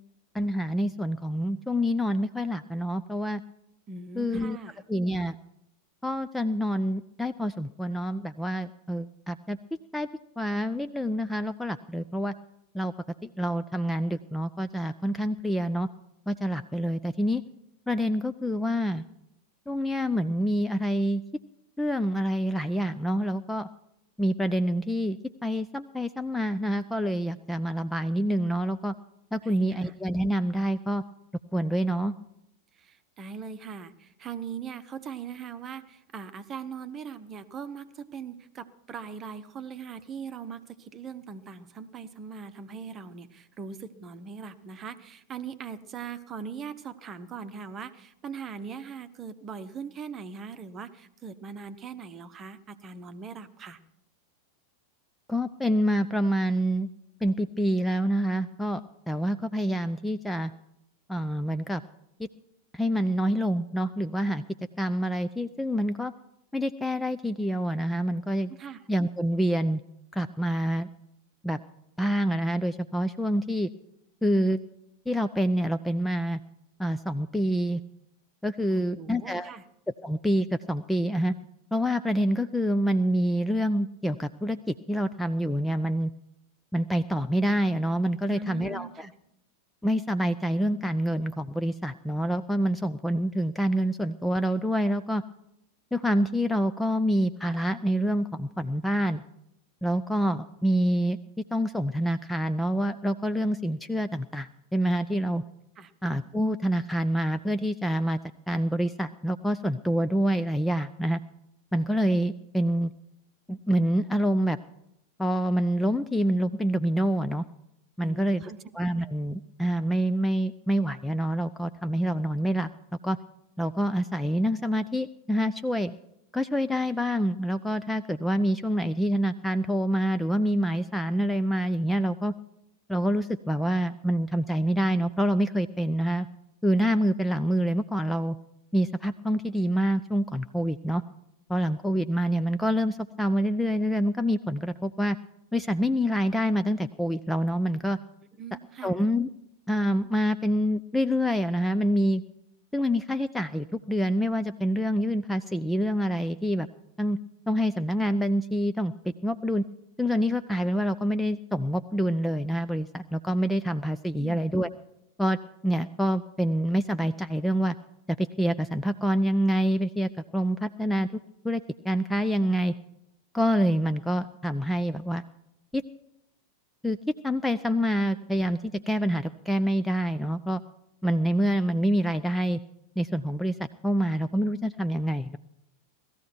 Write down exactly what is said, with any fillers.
ปัญหาในส่วนของช่วงนี้นอนไม่ค่อยหลับอะเนาะ เพราะว่าอืม คือค่ปกะ ติเนี่ยก็จะนอนได้พอสมควรเนาะ แบบว่า เอ่อ อาจจะพลิกซ้ายพลิกขวานิดหนึ่งนะคะ แล้วก็หลับไปเลย เพราะว่าเรา ปกติเราทำงานดึกเนาะ ก็จะค่อนข้างเพลียเนาะ ก็จะหลับไปเลย แต่ทีนี้ประเด็นก็คือว่า ช่วงเนี้ยเหมือนมีอะไร คิดเรื่องอะไรหลายอย่างเนาะ แล้วก็มีประเด็นหนึ่งที่คิดไปซ้ำไปซ้ำมานะคะ ก็เลยอยากจะมาระบายนิดหนึ่งเนาะ แล้วก็ถ้าไดคุ้ณมีคไอ่เดีะ ยแนะนำได้ก็รบกวนด้วยเนาะ ได้เลยค่ะ ทางนี้เนี่ยเข้าใจนะคะว่า อ่า อาการนอนไม่หลับเนี่ยก็มักจะเป็นกับหลาย ๆ คนเลยค่ะ ที่เรามักจะคิดเรื่องต่าง ๆ ซ้ำไปซ้ำมา ทำให้เราเนี่ยรู้สึกนอนไม่หลับนะคะ อันนี้อาจจะขออนุญาตสอบถามก่อนค่ะว่า ปัญหาเนี้ยค่ะเกิดบ่อยขึ้นแค่ไหนคะ? หรือว่าเกิดมานานแค่ไหนแล้วคะ? อาการนอนไม่หลับค่ะ ก็เป็นมาประมาณเป็นปี ๆ แล้วนะคะ ก็ แต่ว่าก็พยายามที่จะ อ่า เหมือนกับคิดให้มันน้อยลงเนาะ หรือว่าหากิจกรรมอะไรที่ ซึ่งมันก็ไม่ได้แก้ได้ทีเดียวอะนะคะ มันก็ ย ค่ะ ยังวนเวียนกลับมาแบบบ้างอะนะคะ โดยเฉพาะช่วงที่ คือที่เราเป็นเนี่ย เราเป็นมา อ่า สอง ปี ก็คือโอ้โฮ น่าจะค่ะ เกือบ สอง ปี เกือบ สอง ปี อะฮะ เพราะว่าประเด็นก็คือมันมีเรื่องเกี่ยวกับธุรกิจที่เราทำอยู่เนี่ย มัน มันไปต่อไม่ได้อะเนาะ มันก็เลอยา ทำให้เราเนคี่่ยะ ไม่สบายใจเรื่องการเงินของบริษัทเนาะ แล้วก็มันส่งผลถึงการเงินส่วนตัวเราด้วย แล้วก็ด้วยความที่เราก็มีภาระในเรื่องของผ่อนบ้าน แล้วก็มีที่ต้องส่งธนาคารเนาะว่า แล้วก็เรื่องสินเชื่อต่าง ๆ ใช่ไหมคะ ที่เรา ค่ะ อ่า กู้ธนาคารมาเพื่อที่จะมาจัดการบริษัท แล้วก็ส่วนตัวด้วยหลายอย่างนะคะ มันก็เลยเป็น อ เหมือนอารมณ์แบบ พอมันล้มทีมันล้มเป็นดอมิโนอะเนาะ มันก็เลยเข้ราู้ใจสึกว่าคม่ัะ น อ่า ไม่ ไม่ ไม่ไหวอะเนาะ แล้วก็ทำให้เรานอนไม่หลับ แล้วก็เราก็อาศัยนั่งสมาธินะคะช่วย ก็ช่วยได้บ้าง แล้วก็ถ้าเกิดว่ามีช่วงไหนที่ธนาคารโทรมา หรือว่ามีหมายสารอะไรมา อย่างเงี้ย เราก็ เราก็รู้สึกแบบว่ามันทำใจไม่ได้เนาะ เพราะเราไม่เคยเป็นนะคะ คือหน้ามือเป็นหลังมือเลย เมื่อก่อนเรามีสภาพคล่องที่ดีมากช่วงก่อนโควิดเนาะ พอหลังโควิดมาเนี่ยมันก็เริ่มซบเซามาเรื่อย ๆ เรื่อย ๆ มันก็มีผลกระทบว่า บริษัทไม่มีรายได้มาตั้งแต่โควิดแล้วเนาะ มันก็อืม สะคส่ม ะ อ่า มาเป็นเรื่อย ๆ อะนะคะ มันมี ซึ่งมันมีค่าใช้จ่ายอยู่ทุกเดือน ไม่ว่าจะเป็นเรื่องยื่นภาษี เรื่องอะไรที่แบบต้อง ต้องให้สำนักงานบัญชี ต้องปิดงบดุล ซึ่งตอนนี้ก็กลายเป็นว่าเราก็ไม่ได้ส่งงบดุลเลยนะคะบริษัท แล้วก็ไม่ได้ทำภาษีอะไรด้วย ก็ เนี่ยก็เป็นไม่สบายใจเรื่องว่าจะไปเคลียร์กับสรรพากรยังไง ไปเคลียร์กับกรมพัฒนาธุ ธุรกิจการค้ายังไง ก็เลย มันก็ทำให้แบบว่าคิด คือคิดซ้ำไปซ้ำมา พยายามที่จะแก้ปัญหา แต่ก็แก้ไม่ได้เนาะ ก็มัน ในเมื่อมันไม่มีรายได้ในส่วนของบริษัทเข้ามา เราก็ไม่รู้จะทำยังไงเนาะ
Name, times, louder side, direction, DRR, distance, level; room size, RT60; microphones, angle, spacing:
voice 1, 0.3-3.4 4.2-4.6 4.9-5.4 6.0-9.6 9.9-10.1 10.4-12.3 12.7-12.9 13.2-15.9 16.3-17.4 17.9-19.0 19.7-21.2 21.8-23.7 24.2-28.9 29.3-31.0 31.5-32.1 55.3-56.9 57.2-58.8 59.1-60.5 61.1-61.8 62.7-64.4 64.8-66.1 66.5-68.5 68.9-69.8 70.1-70.9 71.4-71.6 72.0-73.7 74.2-74.6 75.1-76.4 76.8-77.8 78.4-79.5 80.0-81.3 81.7-86.1 86.7-89.1 89.8-95.2 95.9-99.2 99.8-101.2 101.5-105.4 106.0-108.2 108.5-111.2 111.7-112.9 113.5-114.6 115.2-117.4 118.0-118.4 118.7-122.7 123.0-123.2 123.6-125.9 126.3-132.3 132.9-136.3 136.6-138.4 138.7-141.0 141.5-145.2 145.5-148.0 148.8-149.3 149.7-152.2 152.7-156.7 157.0-157.2 157.5-159.6 160.0-164.7 165.2-165.4 165.6-167.7 168.1-171.1 171.4-172.7 173.3-175.2 175.7-175.8 176.8-177.0 177.2-178.6 178.9-180.6 181.0-182.6 183.0-185.4, equal, 5° left, 10 dB, 0.5 m, -26 dB
voice 2, 3.9-4.8 29.4-29.9 32.8-53.8 68.5-68.8 78.7-79.6 88.2-89.1 105.8-105.9 118.0-118.6 148.4-149.0 164.2-164.5, right 6 dB, 25° right, 11 dB, 1.0 m, -40 dB
18.0 x 14.0 x 4.5 m, 0.82 s
figure-of-eight pair, 90°, 0 cm